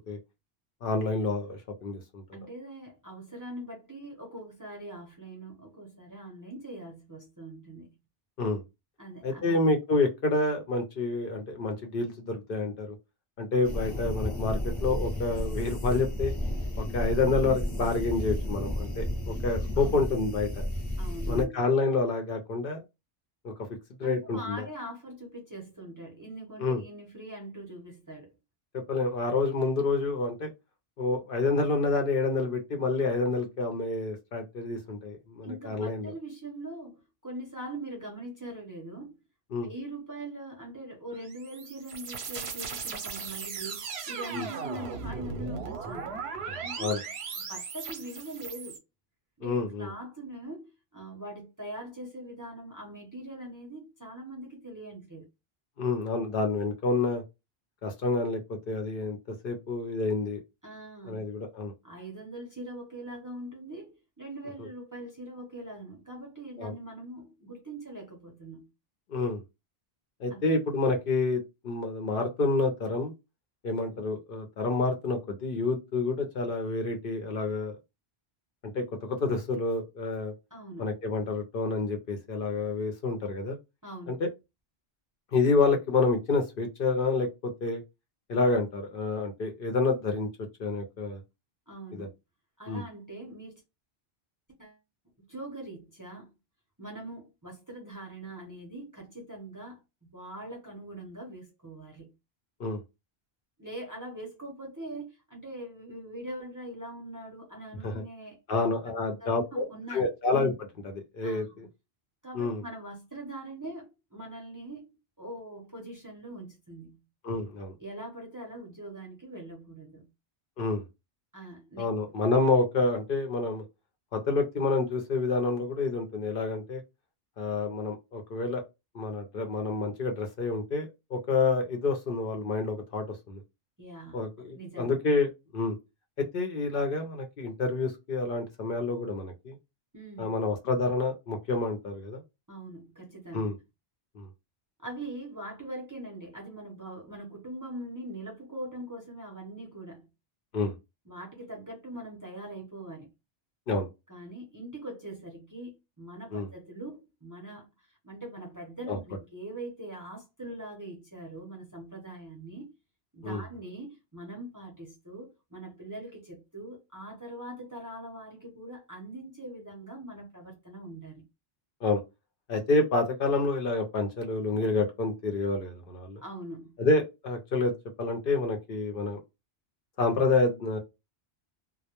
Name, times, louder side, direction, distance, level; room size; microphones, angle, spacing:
voice 1, 0.8-2.2 8.4-8.6 9.2-12.9 13.4-16.3 16.8-20.6 21.3-22.8 23.4-23.5 24.0-24.6 26.6-26.8 28.7-30.5 31.0-36.1 39.5-39.7 44.3-44.5 46.4-47.0 49.4-49.9 55.8-57.2 57.8-59.2 59.4-60.4 61.1-61.7 66.6-66.7 69.1-69.4 70.2-73.1 73.6-77.8 78.7-80.3 80.8-83.6 84.1-84.3 85.3-87.8 88.3-91.2 91.9-92.1 92.7-92.8 102.6-102.8 107.8-108.0 108.5-109.6 109.9-110.5 110.8-111.7 112.3-112.6 117.2-117.7 120.6-120.8 121.8-123.6 124.1-126.8 127.4-128.6 128.9-133.4 134.1-135.8 136.2-139.6 140.2-142.2 143.3-143.5 144.1-144.3 150.5-150.7 153.7-153.9 156.3-156.5 158.9-159.0 163.2-163.4 171.8-172.0 172.5-176.2 176.8-177.7 178.0-179.2 180.0-180.8, left 3 dB, 60° left, 0.8 m, -28 dB
voice 2, 2.3-7.9 9.0-9.6 19.8-20.0 21.0-21.5 24.0-28.3 35.4-39.2 39.6-46.2 46.5-46.9 47.4-48.8 49.4-55.3 60.6-61.2 61.8-68.7 70.3-70.5 73.9-74.0 80.5-80.9 83.8-84.2 91.7-92.1 92.6-93.6 94.6-94.8 95.2-96.3 96.8-102.1 103.6-108.4 109.0-110.0 111.2-111.7 112.2-117.0 117.8-120.1 121.3-122.2 133.8-134.9 139.9-140.3 142.5-143.5 144.8-150.1 151.1-153.1 154.1-162.7 163.1-171.2 176.2-176.8, right 1 dB, 20° right, 0.6 m, -42 dB
sound 1, 13.6-21.5, left 1 dB, 25° left, 0.5 m, -32 dB
sound 2, 41.2-48.8, right 5 dB, 80° right, 0.9 m, -37 dB
2.1 x 2.1 x 2.8 m
omnidirectional pair, 1.0 m